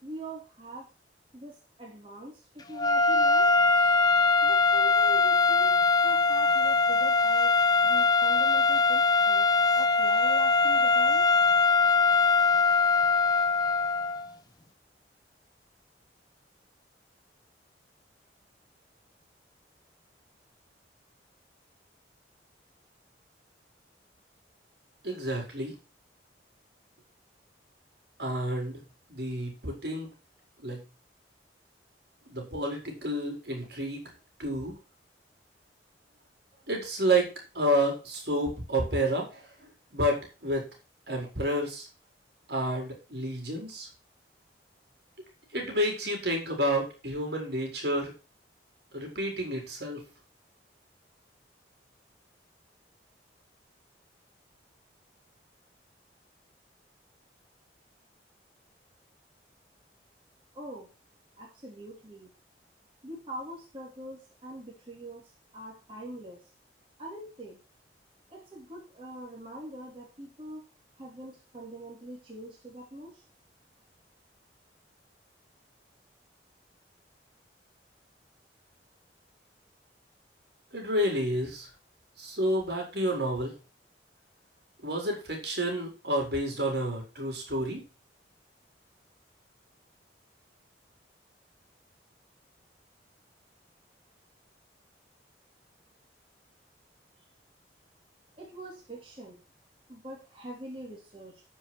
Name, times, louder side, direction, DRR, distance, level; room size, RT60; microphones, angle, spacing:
voice 1, 0.0-0.9 1.3-3.5 4.4-7.5 7.8-9.5 9.7-11.3 60.5-60.9 61.4-62.3 63.0-65.2 65.5-66.5 67.0-67.6 68.3-70.6 71.0-73.2 98.4-99.4 99.9-101.4, right 1 dB, 30° right, -4 dB, 3.2 m, -43 dB
sound 1, 2.8-14.3, left 4 dB, 20° left, 1.0 m, -22 dB
voice 2, 25.0-25.8 28.2-28.8 29.1-30.1 30.6-30.8 32.3-34.0 34.4-34.7 36.7-39.5 39.9-40.7 41.1-41.9 42.5-43.9 45.5-48.1 48.9-50.0 80.7-81.7 82.2-83.5 84.8-87.8, right 1 dB, 60° right, 1 dB, 4.8 m, -30 dB
13.5 x 5.5 x 4.4 m, 0.31 s
head